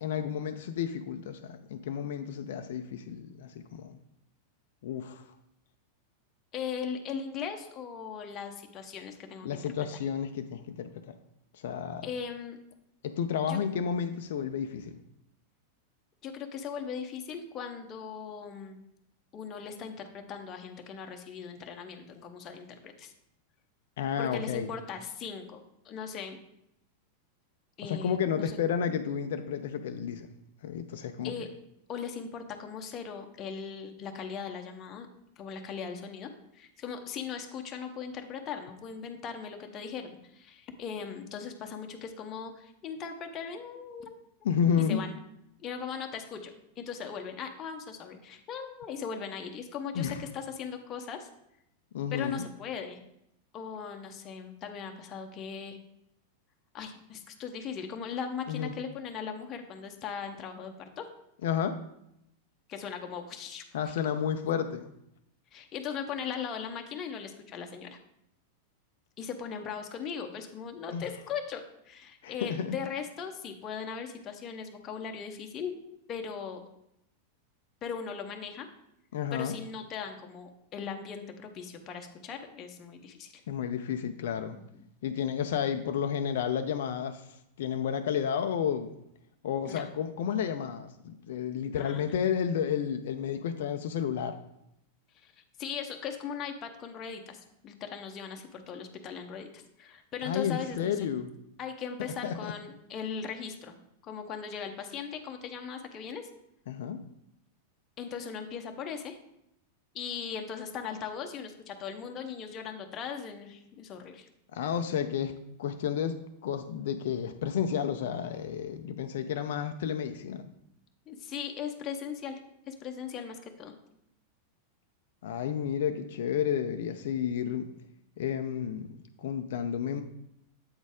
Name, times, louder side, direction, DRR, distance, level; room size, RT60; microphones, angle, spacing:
voice 1, 0.0-4.0 4.8-5.2 9.4-11.2 11.5-12.1 13.0-15.0 24.0-24.7 27.8-30.3 30.6-31.3 44.4-45.0 49.9-50.2 51.9-52.5 58.5-58.7 61.4-61.8 63.7-64.8 70.9-71.0 72.2-72.8 79.1-79.6 83.5-84.6 85.0-88.9 89.4-94.4 100.2-101.3 102.2-102.5 106.7-107.0 114.5-116.2 116.4-120.5 125.2-127.7 128.2-128.9 129.2-130.0, left 8 dB, 60° left, 7 dB, 0.4 m, -31 dB
voice 2, 6.5-9.7 12.0-12.6 13.5-13.6 16.2-18.8 19.3-23.1 24.2-26.4 27.8-28.6 31.2-31.5 31.9-35.1 35.4-44.1 44.7-45.1 45.6-46.5 46.8-51.3 52.1-53.0 53.5-55.8 56.7-61.1 62.7-63.9 65.5-68.0 69.2-75.7 76.1-76.6 77.8-78.7 79.3-83.4 89.7-89.8 91.7-92.1 95.1-101.1 101.6-103.7 104.0-106.3 108.0-109.2 109.9-114.3 121.1-122.4 122.7-123.7, left 6 dB, 30° left, 4 dB, 0.7 m, -39 dB
7.8 x 4.1 x 3.6 m, 0.80 s
figure-of-eight pair, 90°, 0 cm